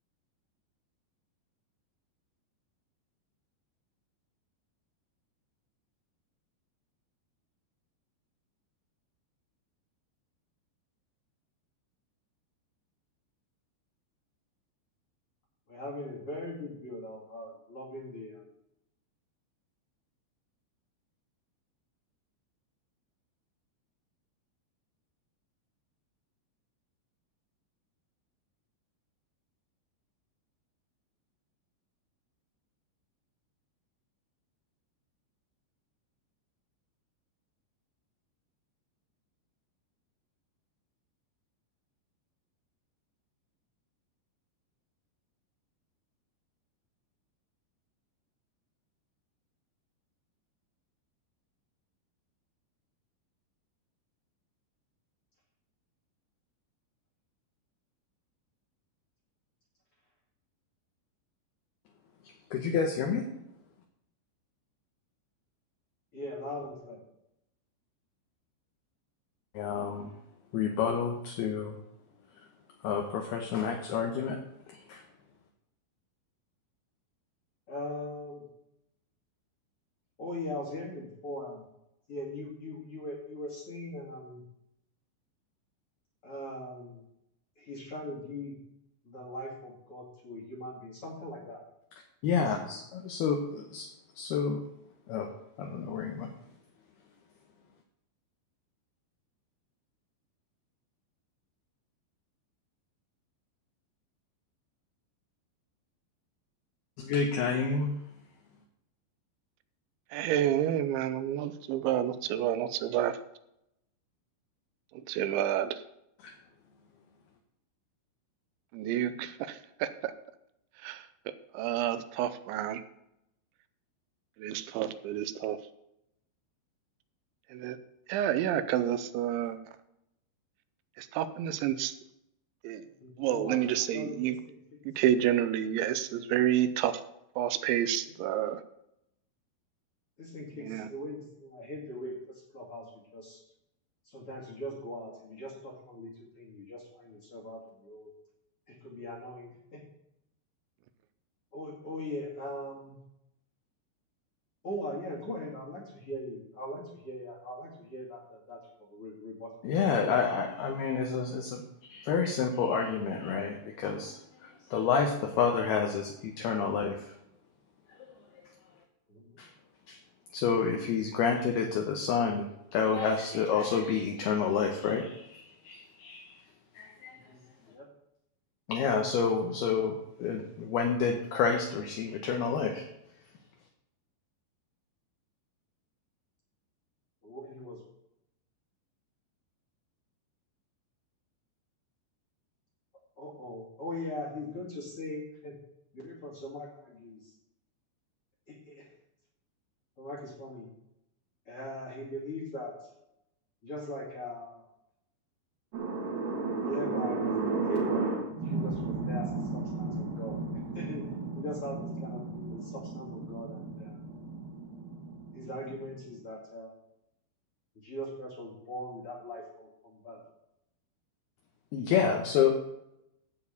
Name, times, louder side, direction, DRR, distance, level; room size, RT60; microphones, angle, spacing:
voice 1, 15.7-18.4 66.1-67.0 77.7-78.4 80.2-81.6 82.1-84.4 86.2-87.0 87.6-88.6 89.0-91.6 133.0-133.6 133.9-134.2 134.5-134.6 135.8-135.9 138.1-138.2 140.2-142.8 143.1-143.4 144.0-146.1 146.4-148.1 148.7-149.8 151.5-153.0 154.6-159.7 160.1-160.2 169.1-169.4 177.1-177.4 177.7-177.9 187.2-187.8 193.2-195.5 195.9-197.3 198.5-198.9 200.0-200.7 201.5-202.7 203.6-204.6 206.6-210.4 210.7-211.0 211.3-214.0 215.3-216.7 217.8-220.2 221.8-222.2, left 1 dB, 40° left, -4 dB, 2.2 m, -40 dB
voice 2, 62.5-63.3 69.5-70.1 70.5-71.8 72.8-74.4 74.7-75.0 92.2-93.9 94.2-94.6 95.1-95.3 95.6-96.3 107.0-108.0 116.2-116.3 159.6-161.6 161.9-167.1 169.4-169.5 169.9-170.0 170.3-176.4 176.7-177.2 178.7-179.9 180.2-182.9 221.7-222.5, left 6 dB, 75° left, 2 dB, 2.5 m, -29 dB
voice 3, 110.1-113.2 115.1-115.8 118.7-120.1 120.8-121.1 121.5-122.8 124.4-125.6 127.5-127.8 128.1-129.6 131.0-131.9 132.6-132.8 133.2-134.4 134.9-137.0 137.4-138.6 140.6-140.9, right 11 dB, 80° right, 12 dB, 2.9 m, -29 dB
sound 1, 205.7-216.1, right 3 dB, 55° right, 2.9 m, -34 dB
13.0 x 4.7 x 8.2 m, 0.81 s
omnidirectional pair, 5.5 m